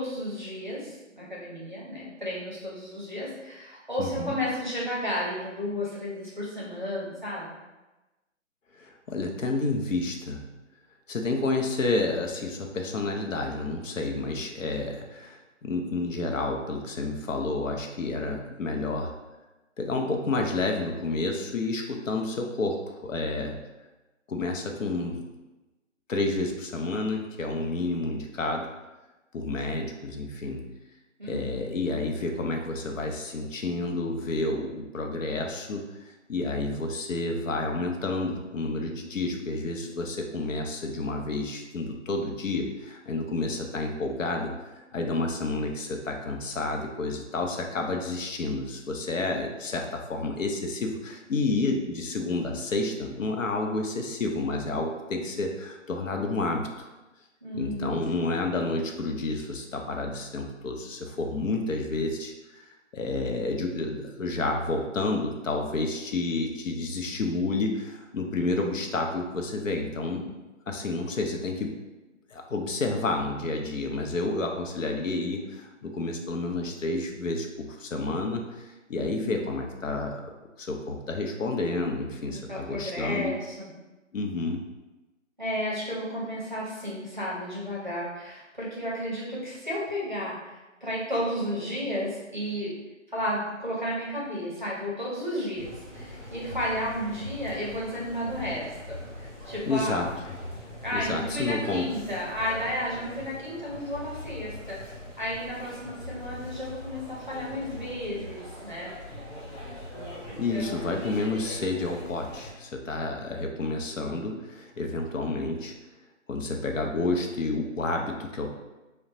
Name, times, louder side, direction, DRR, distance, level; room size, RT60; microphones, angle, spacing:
voice 1, 0.0-7.5 31.2-31.7 57.4-57.9 58.2-58.4 79.0-79.5 82.3-83.7 85.4-92.8 93.1-95.7 95.9-100.0 100.8-104.8 105.2-108.9 110.3-111.1, equal, 40° right, -6 dB, 0.6 m, -33 dB
voice 2, 4.0-4.3 8.8-10.5 11.1-19.1 19.8-23.6 24.3-25.3 26.1-28.7 29.3-30.7 31.2-35.8 36.3-44.5 44.9-56.9 57.5-62.7 62.9-70.4 70.7-71.8 72.3-80.3 80.6-83.3 84.1-84.7 99.7-100.1 100.9-101.8 110.4-115.7 116.3-118.5, left 2 dB, 75° left, 3 dB, 0.6 m, -30 dB
sound 1, 95.5-112.5, left 1 dB, 55° left, 1.2 m, -41 dB
3.0 x 2.1 x 2.7 m, 1.1 s
figure-of-eight pair, 175°, 39 cm